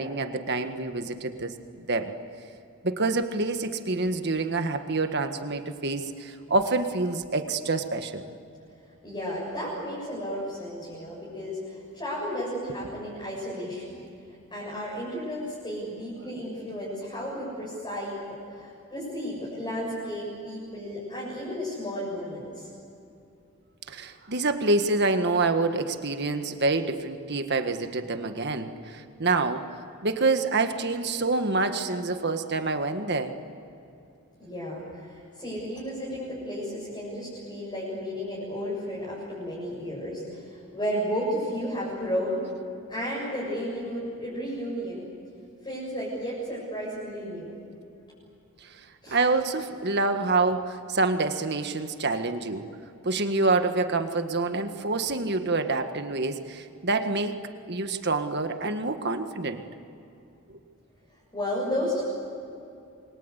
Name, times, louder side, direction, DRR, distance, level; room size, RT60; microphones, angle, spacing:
voice 1, 0.0-2.1 2.8-8.2 23.9-29.6 30.0-33.3 48.6-48.8 49.1-52.7 53.0-57.4 57.7-59.6 60.5-60.6, right 3 dB, 50° right, 7 dB, 1.7 m, -27 dB
voice 2, 9.0-14.1 14.5-22.7 34.4-42.4 42.9-45.1 45.6-47.5 49.0-49.2 61.3-62.0, equal, 20° left, -7 dB, 7.4 m, -33 dB
28.0 x 23.5 x 8.3 m, 2.7 s
head